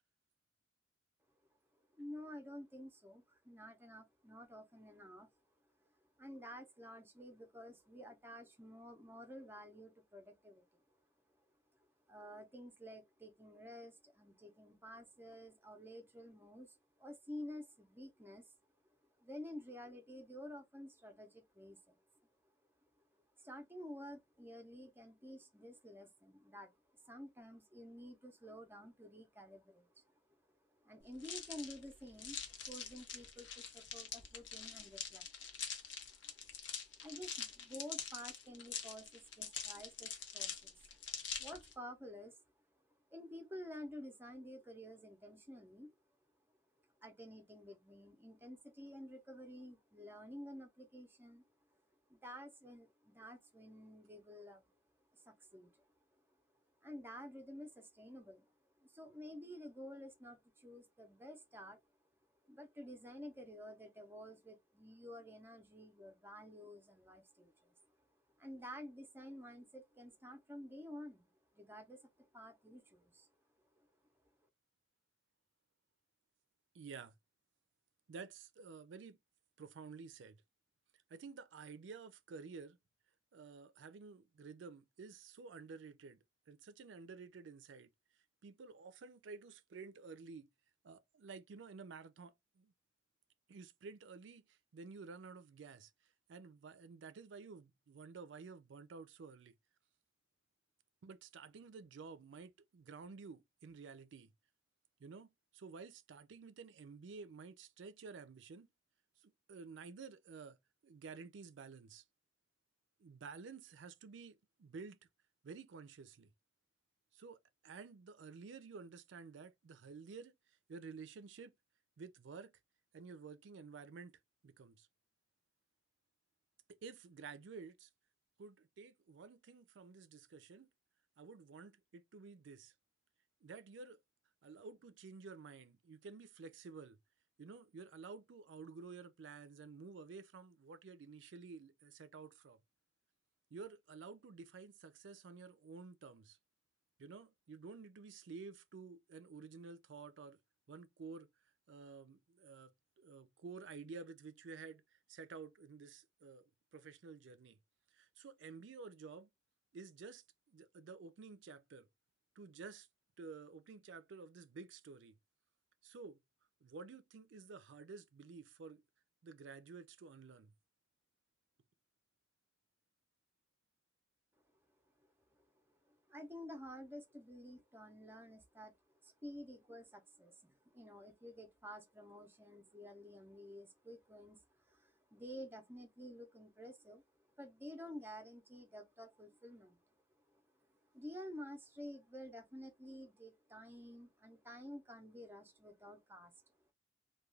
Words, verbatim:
No, I don't think so. Not enough, not often enough. And that's largely because we attach more moral value to productivity. Uh, things like taking rest and taking passes or lateral moves are seen as weakness, when in reality they are often strategic reasons. Starting work early can teach this lesson that sometimes you need to slow down to recalibrate. And M B A can do the same, forcing people to step out of routine and reflect. I guess both paths can be causes disguised as process. What's powerful is when people learn to design their careers intentionally, alternating between intensity and recovery, learning and application, that's when that's when they will uh, succeed. And that rhythm is sustainable. So maybe the goal is not to choose the best start, but to design a career that evolves with your energy, your values, and life stages. And that design mindset can start from day one, regardless of the path you choose. Yeah, that's uh, very profoundly said. I think the idea of career uh, having rhythm is so underrated and such an underrated insight. People often try to sprint early, uh, like you know, in a marathon, you sprint early, then you run out of gas, and why, and that is why you wonder why you have burnt out so early. But starting with a job might ground you in reality, you know. So while starting with an M B A might stretch your ambition, so, uh, neither uh, guarantees balance. Balance has to be built very consciously. So, and the earlier you understand that, the healthier your relationship with work and your working environment becomes. If graduates could take one thing from this discussion, I would want it to be this, that you're allowed to change your mind. You can be flexible. You know, you're allowed to outgrow your plans and move away from what you had initially uh, set out from. You're allowed to define success on your own terms. You know, you don't need to be slave to an original thought or one core um, uh, uh, core idea with which you had set out in this uh, professional journey. So MBA or job is just the the opening chapter to just uh, opening chapter of this big story. So what do you think is the hardest belief for the graduates to unlearn? I think the hardest belief to unlearn is that speed equals success. You know, if you get fast promotions, yearly M B As, quick wins, they definitely look impressive, but they don't guarantee depth or fulfillment. Real mastery, it will definitely take time, and time can't be rushed without cost.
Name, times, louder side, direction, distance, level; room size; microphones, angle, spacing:
voice 1, 2.0-5.3 6.2-10.6 12.1-18.5 19.2-22.0 23.4-26.7 27.0-30.1 30.7-32.4 32.7-35.5 36.2-36.4 37.0-40.9 41.4-42.4 43.1-45.9 47.0-51.4 52.1-54.7 55.1-55.9 56.8-58.5 58.8-61.8 62.4-67.7 68.4-73.3 73.8-73.9 175.9-178.7 179.0-187.0 187.4-189.8 190.3-190.4 190.9-196.4, equal, 10° right, 0.5 m, -51 dB
sound 1, 31.2-41.7, left 7 dB, 70° left, 0.7 m, -45 dB
voice 2, 76.7-77.1 78.1-79.2 79.6-80.4 81.1-82.8 83.3-87.9 88.4-90.5 90.8-92.7 93.5-95.9 96.3-99.5 101.0-104.3 105.0-108.7 109.2-110.6 110.8-112.0 113.0-115.0 115.4-116.3 117.1-117.4 117.6-120.3 120.7-121.5 122.0-122.5 122.9-124.1 124.4-124.9 126.8-127.9 128.4-130.7 131.2-132.7 133.4-134.0 134.4-137.0 137.4-142.6 143.5-146.4 147.0-150.4 150.7-151.3 151.7-156.4 156.7-157.6 157.9-159.3 159.7-161.9 162.4-162.9 163.2-165.1 165.8-166.2 166.6-168.8 169.2-170.5, right 4 dB, 75° right, 0.4 m, -52 dB
2.3 x 2.2 x 3.2 m
head